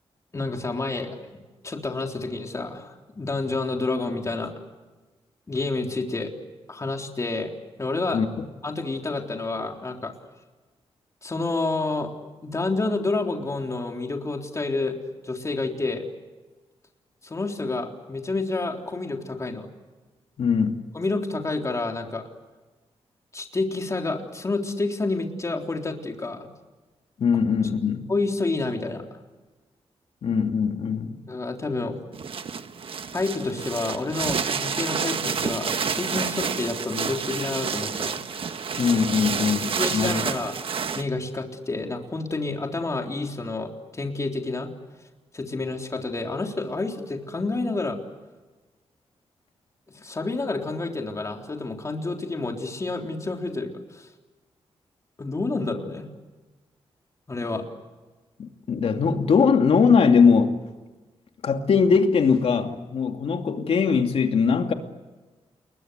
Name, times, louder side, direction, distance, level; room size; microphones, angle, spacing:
voice 1, 0.3-4.5 5.5-6.3 6.7-8.2 8.6-10.1 11.2-12.2 12.4-15.0 15.2-16.1 17.2-19.7 20.9-22.3 23.3-26.5 28.1-29.0 31.3-32.0 33.1-38.2 39.7-40.5 41.0-44.7 45.3-48.0 49.9-54.1 55.2-56.1 57.3-57.7, left 3 dB, 30° left, 3.7 m, -29 dB
voice 2, 8.1-8.5 20.4-20.8 27.2-28.1 30.2-31.3 38.7-40.3 58.4-60.6 61.4-64.7, left 5 dB, 65° left, 2.7 m, -21 dB
sound 1, 32.1-41.0, right 6 dB, 60° right, 1.4 m, -29 dB
29.5 x 22.0 x 8.1 m
wide cardioid pair, 115°, 11 cm